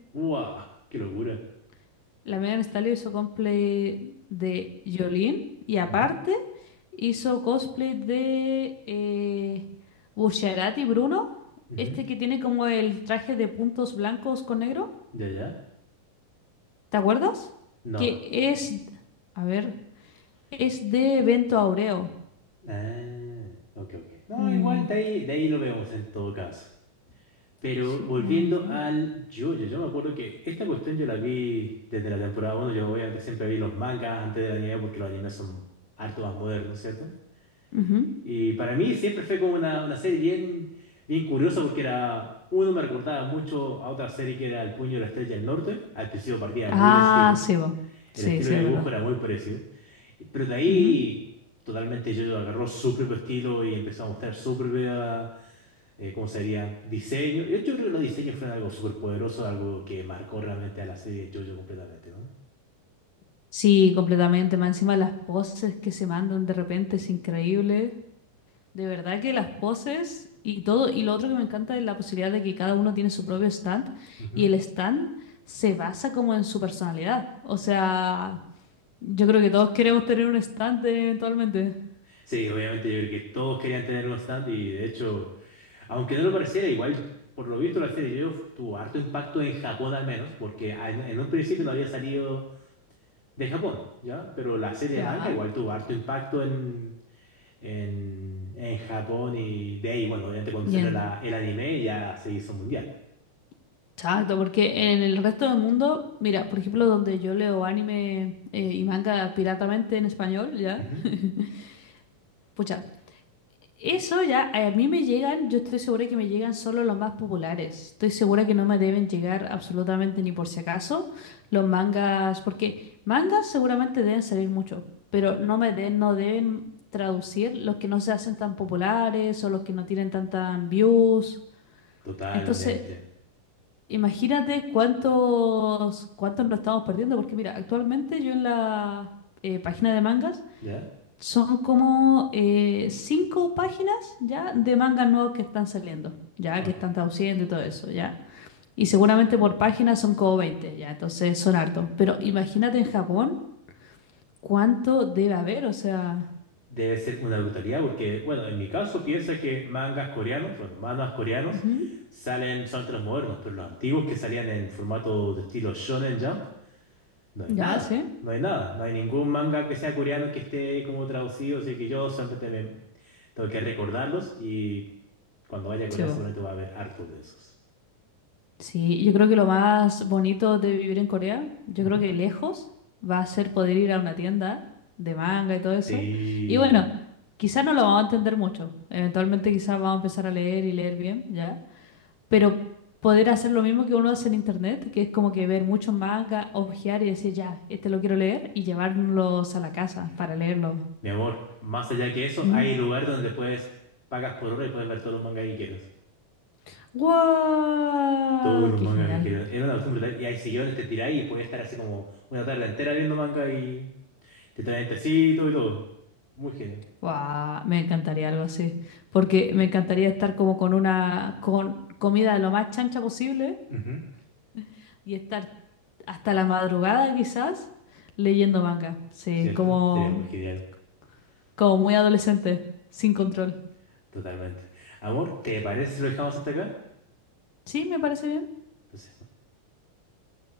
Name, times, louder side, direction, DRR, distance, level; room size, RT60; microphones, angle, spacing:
voice 1, 0.1-0.7 0.9-1.4 6.0-6.1 11.7-12.0 15.1-15.5 17.8-18.1 22.6-26.7 27.6-35.6 36.0-37.1 38.2-47.4 48.2-51.2 51.7-55.7 56.0-62.3 74.2-74.5 82.1-87.0 87.4-92.4 93.4-96.9 97.6-102.9 110.9-111.0 132.0-133.0 140.6-140.8 146.6-146.9 156.7-161.6 162.1-166.4 167.4-167.9 168.2-172.7 173.0-174.8 175.5-177.5 181.8-182.0 185.9-186.8 201.0-203.6 204.1-205.8 208.4-212.0 212.3-213.9 214.2-215.8 216.4-216.8 223.7-224.0 229.4-230.6 234.1-236.7 238.9-239.2, left 1 dB, 20° left, 1 dB, 3.9 m, -29 dB
voice 2, 2.3-6.4 7.0-9.6 10.2-11.3 11.8-14.9 16.9-17.5 18.0-18.8 19.4-19.7 20.5-22.1 24.4-24.9 28.2-28.8 37.7-38.1 46.7-47.7 48.1-48.9 50.7-51.0 63.5-67.9 68.8-70.2 70.5-75.1 75.5-78.4 79.0-81.7 91.6-91.7 95.0-95.4 100.6-101.0 104.0-111.8 112.6-112.8 113.8-122.7 123.1-124.8 125.1-126.6 126.9-131.3 132.3-132.8 133.9-139.1 139.4-140.3 141.2-146.1 146.4-148.5 148.8-153.4 154.4-156.3 161.5-161.9 167.5-168.0 176.0-176.2 178.6-182.6 183.0-184.6 185.0-186.0 186.5-186.9 187.4-191.6 192.3-192.6 193.0-197.6 197.8-200.8 202.4-202.7 206.7-209.3 217.0-221.7 222.0-223.5 224.6-224.7 225.1-225.5 226.1-227.6 228.2-230.3 231.6-232.6 232.9-233.6 237.7-238.5, left 8 dB, 85° left, 8 dB, 4.0 m, -24 dB
25.5 x 24.5 x 8.4 m, 0.74 s
omnidirectional pair, 3.7 m